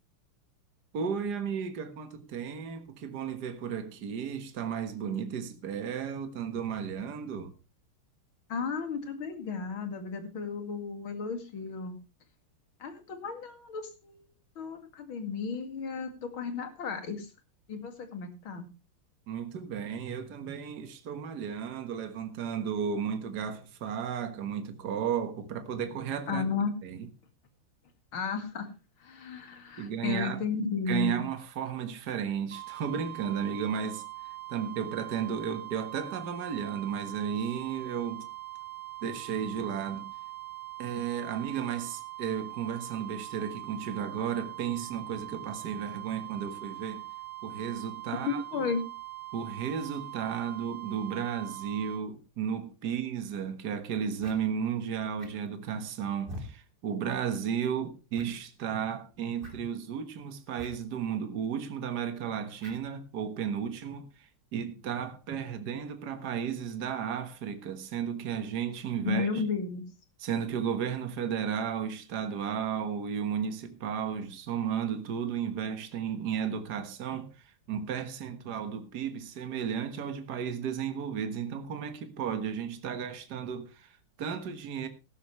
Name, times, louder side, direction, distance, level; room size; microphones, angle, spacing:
voice 1, 0.9-7.5 19.3-26.5 26.8-27.1 29.8-30.4 30.9-34.0 34.5-38.3 39.0-40.0 40.8-47.0 47.4-48.7 49.3-69.3 70.2-84.9, right 7 dB, 50° right, 1.8 m, -34 dB
voice 2, 8.5-12.0 12.8-14.2 14.6-17.3 17.7-18.7 26.3-26.7 28.1-28.7 29.0-31.2 48.3-48.8 69.0-69.8, left 5 dB, 65° left, 2.9 m, -33 dB
sound 1, 32.5-52.0, right 18 dB, 5° right, 1.6 m, -42 dB
sound 2, 53.3-53.4 54.2-54.4 55.2-55.6 56.2-56.5 57.1-57.2 57.5-57.6 58.1-58.5 59.4-59.6 60.5-60.7 61.0-61.1 62.6-62.8, left 1 dB, 25° right, 3.3 m, -44 dB
15.5 x 12.0 x 3.2 m
omnidirectional pair, 2.4 m